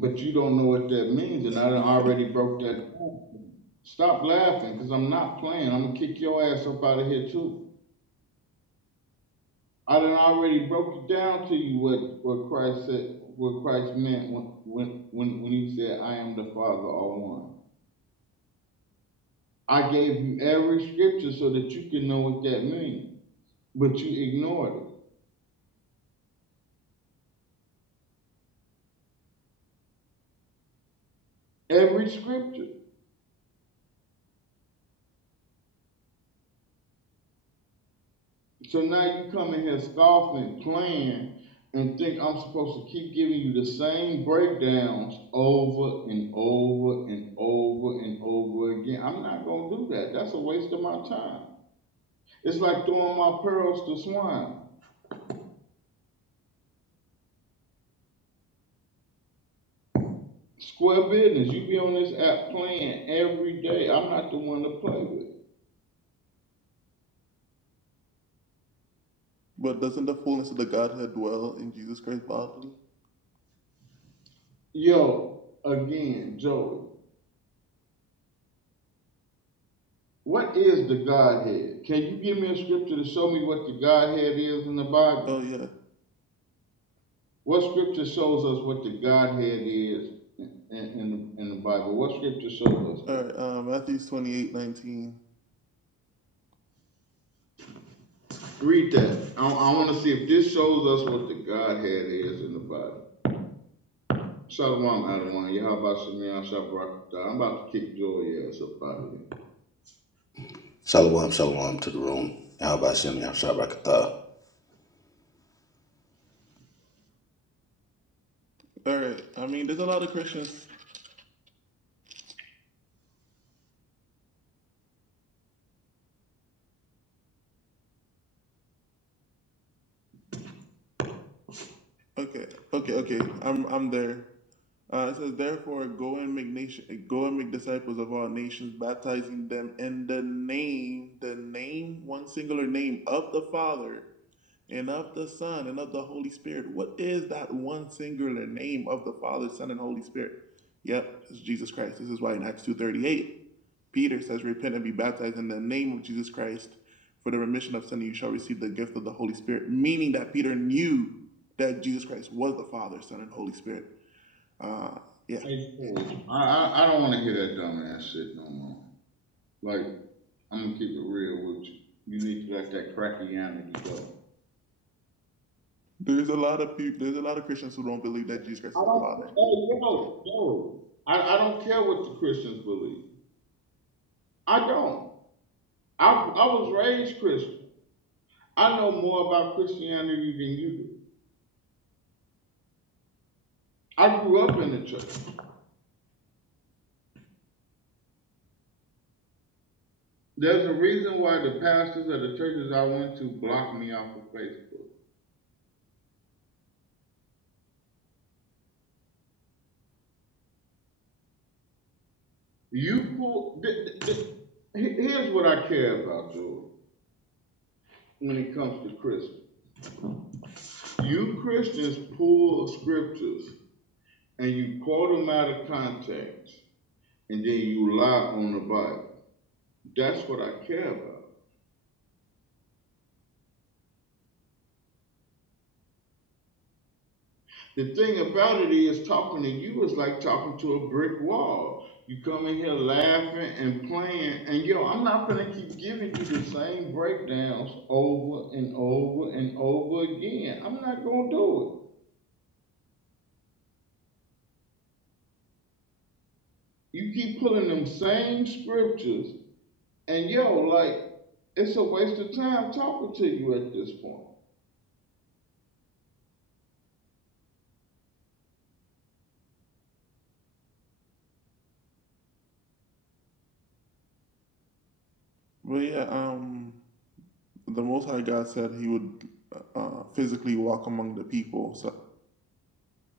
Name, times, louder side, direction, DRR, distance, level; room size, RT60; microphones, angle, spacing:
voice 1, 0.0-3.1 3.4-3.5 3.9-7.5 9.9-13.0 13.4-17.5 19.7-23.0 23.7-24.7 31.7-32.7 38.7-41.2 41.7-51.4 52.4-54.5 60.6-65.2 74.7-75.2 75.6-76.8 80.3-85.3 87.5-90.0 90.4-93.2 97.6-97.7 98.3-102.9 104.5-109.1 131.5-131.7 165.4-168.7 169.6-169.8 170.5-171.6 172.1-174.1 178.7-179.0 179.4-180.6 181.1-183.0 184.5-185.0 186.0-187.5 188.6-190.9 194.0-195.3 200.4-204.1 204.3-204.5 212.7-214.2 214.7-216.6 218.2-218.7 219.0-219.2 219.8-220.1 220.6-223.4 224.4-226.3 227.3-229.0 230.0-231.1 237.5-241.7 242.1-251.7 256.9-259.2 260.1-260.9 261.6-264.2, right 3 dB, 35° right, 3 dB, 3.7 m, -25 dB
voice 2, 1.5-2.0 69.6-72.8 85.3-85.7 93.1-95.2 118.9-120.5 122.3-122.4 132.2-134.2 134.9-144.0 144.7-150.3 150.8-151.0 151.3-153.2 153.9-156.7 157.3-161.1 161.6-163.8 164.6-165.0 165.3-165.5 176.1-179.3 275.6-276.7 277.2-277.3 277.7-279.1 279.5-281.9, right 2 dB, 20° right, 8 dB, 2.0 m, -31 dB
voice 3, 110.9-112.3 112.6-114.1, left 1 dB, 10° left, 6 dB, 2.3 m, -24 dB
13.5 x 9.3 x 7.2 m, 0.67 s
supercardioid pair, 50°, 41 cm